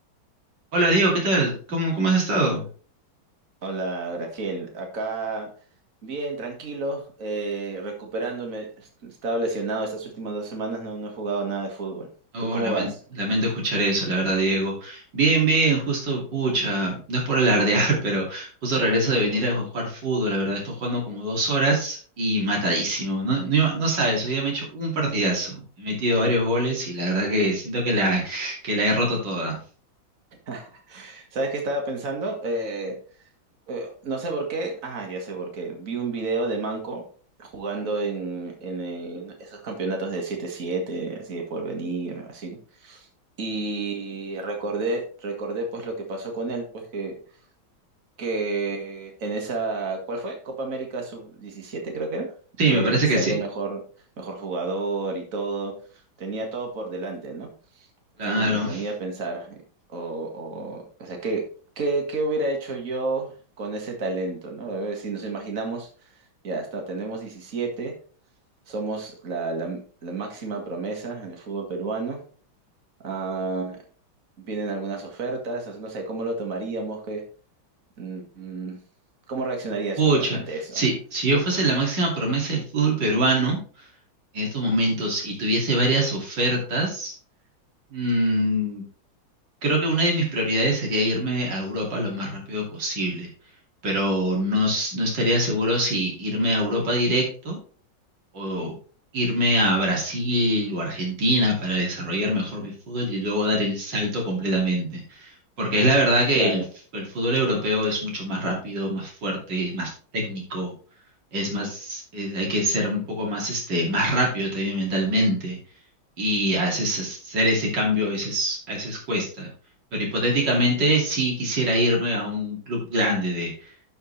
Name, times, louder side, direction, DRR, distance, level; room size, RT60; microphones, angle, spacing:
voice 1, 0.7-2.6 12.3-12.9 13.2-29.6 52.6-53.4 58.2-58.8 80.0-80.4 80.7-83.9 84.3-87.1 87.9-88.8 89.6-93.3 93.8-97.6 98.3-98.7 99.1-105.3 105.6-106.6 106.9-110.7 111.3-115.6 116.2-119.5 119.9-123.7, right 1 dB, 60° right, -1 dB, 3.2 m, -24 dB
voice 2, 3.6-5.5 6.0-12.1 12.4-12.9 30.5-32.9 33.7-37.0 37.4-43.1 43.4-47.2 48.2-52.3 52.7-53.8 54.2-55.7 56.2-57.5 58.2-59.6 59.9-61.4 61.8-63.3 63.6-65.9 66.4-67.9 68.7-72.2 73.0-73.8 74.4-77.2 78.0-78.8 79.3-80.9 106.3-106.6, right 3 dB, 40° right, 2 dB, 2.2 m, -30 dB
12.0 x 5.7 x 3.3 m, 0.41 s
omnidirectional pair, 2.2 m